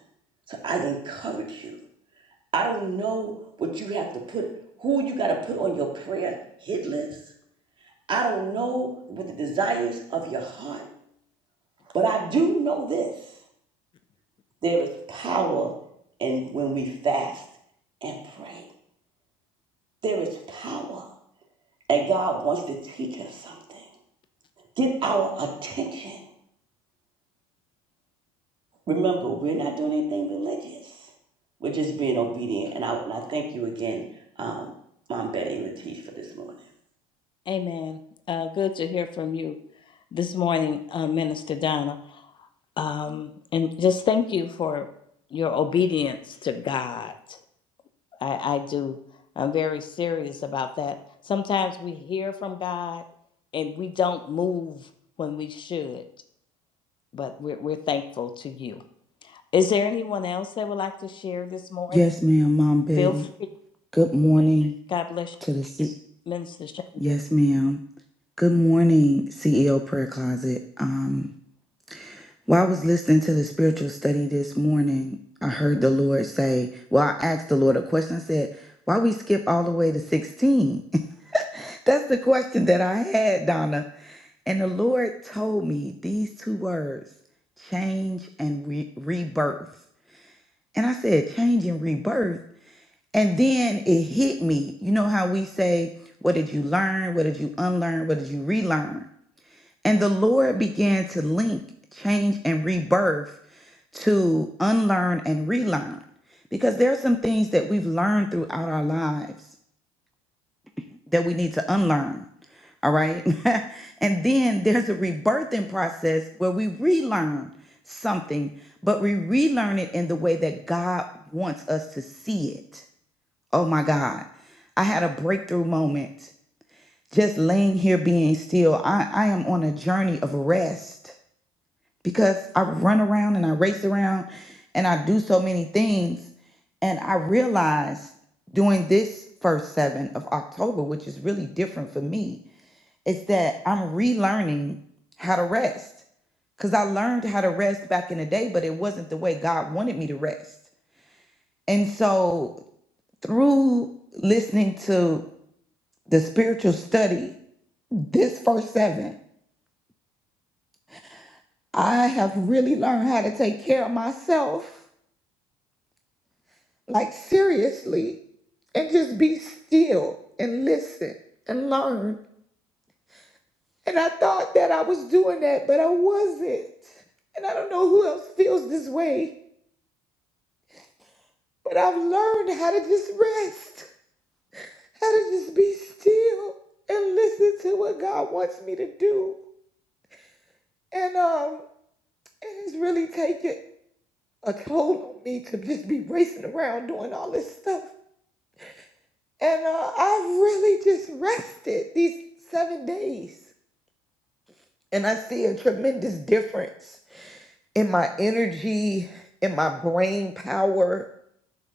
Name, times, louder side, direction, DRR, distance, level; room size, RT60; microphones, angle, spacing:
voice 1, 0.5-1.7 2.5-4.5 4.8-6.4 6.6-7.1 8.1-10.8 11.9-13.1 14.6-15.7 16.2-17.4 18.0-18.7 20.0-21.1 21.9-23.9 24.8-26.2 28.9-30.9 31.6-34.0 34.4-34.7 35.1-36.5, right 4 dB, 40° right, 1 dB, 2.5 m, -27 dB
voice 2, 37.5-38.0 38.3-39.5 40.1-42.3 42.8-44.9 45.3-47.4 48.2-49.0 49.4-50.9 51.2-53.0 53.5-54.9 55.2-56.0 57.1-58.8 59.2-62.1 63.0-63.2 64.9-65.4 66.3-67.1, left 7 dB, 40° left, 9 dB, 0.8 m, -27 dB
voice 3, 61.9-63.3 63.9-64.7 65.4-66.0 67.0-67.8 68.4-71.3 71.9-87.0 87.6-89.6 90.1-90.2 90.7-92.4 93.1-95.9 96.2-99.1 99.5-101.6 101.9-106.0 106.5-109.3 111.1-112.3 112.5-117.5 117.9-121.1 121.3-122.8 123.5-124.2 124.5-126.3 127.1-131.1 132.0-136.2 136.8-138.1 138.5-142.4 143.1-144.8 145.2-145.9 146.6-150.5 151.7-152.5 153.2-155.2 156.1-157.3 157.9-159.1 160.9-161.4 161.7-164.8 166.9-168.2 168.7-171.1 171.5-172.2 173.1-173.2 173.9-176.9 177.3-179.3 180.7-180.9 181.7-183.9 184.5-186.5 186.9-189.3 190.9-191.6 192.4-193.6 194.4-197.8 198.6-198.9 199.4-202.1 202.5-203.4 204.9-211.1, equal, ahead, 5 dB, 0.6 m, -23 dB
7.1 x 5.9 x 6.9 m, 0.70 s
supercardioid pair, 95°, 13 cm